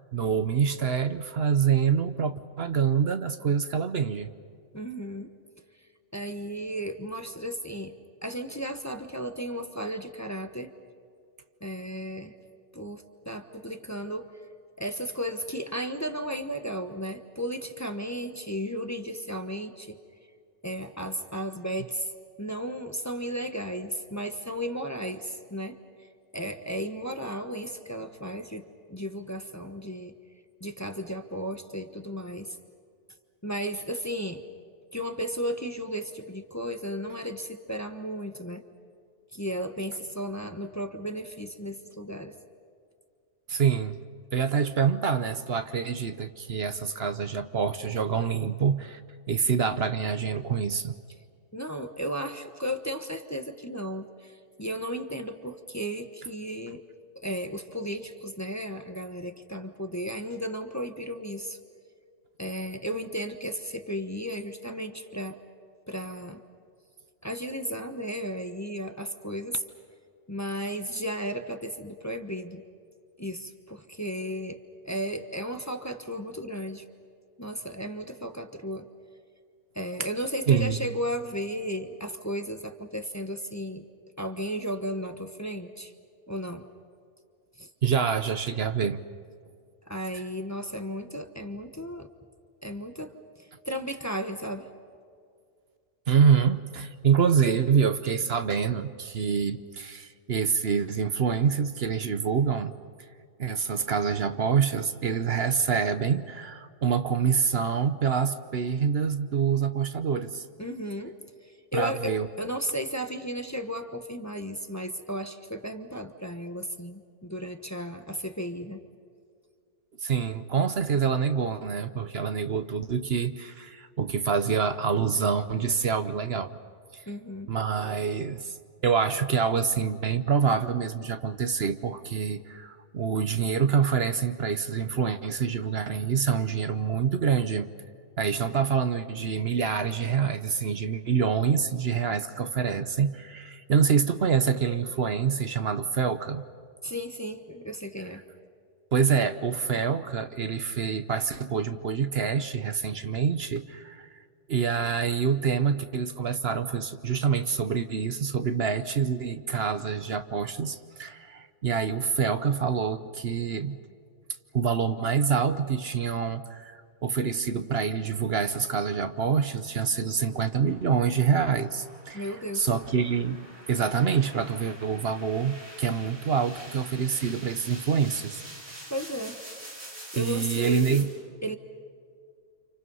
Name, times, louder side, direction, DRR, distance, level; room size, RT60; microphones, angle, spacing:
voice 1, 0.1-4.3 43.5-44.0 44.3-49.0 49.3-50.9 80.5-80.8 87.8-89.0 96.1-102.7 103.4-110.4 111.7-112.3 120.0-126.5 126.9-127.0 127.5-128.6 128.8-137.7 138.2-146.4 148.9-154.1 154.5-163.8 164.5-172.3 172.5-173.4 173.7-178.4 178.7-178.8 180.2-181.1, right 6 dB, 60° right, 10 dB, 1.1 m, -26 dB
voice 2, 4.7-5.3 6.1-7.9 8.2-10.7 11.6-12.3 12.7-14.4 14.8-19.9 20.6-22.1 22.4-25.8 26.3-30.1 30.6-32.6 33.4-34.4 34.9-38.6 39.3-42.3 51.5-56.8 57.2-61.6 62.4-65.4 65.9-66.4 67.2-69.6 70.3-72.6 73.2-76.8 77.4-78.9 79.7-83.8 84.2-85.9 86.3-86.7 87.6-87.7 89.9-92.1 92.6-94.7 110.6-111.2 111.7-118.8 127.1-127.5 146.8-148.2 172.1-172.7 178.9-179.4 180.1-181.0 181.4-181.6, equal, 15° left, 6 dB, 1.1 m, -34 dB
sound 1, 169.0-181.0, right 1 dB, 90° right, 7.0 m, -46 dB
30.0 x 28.0 x 5.5 m, 2.2 s
omnidirectional pair, 1.2 m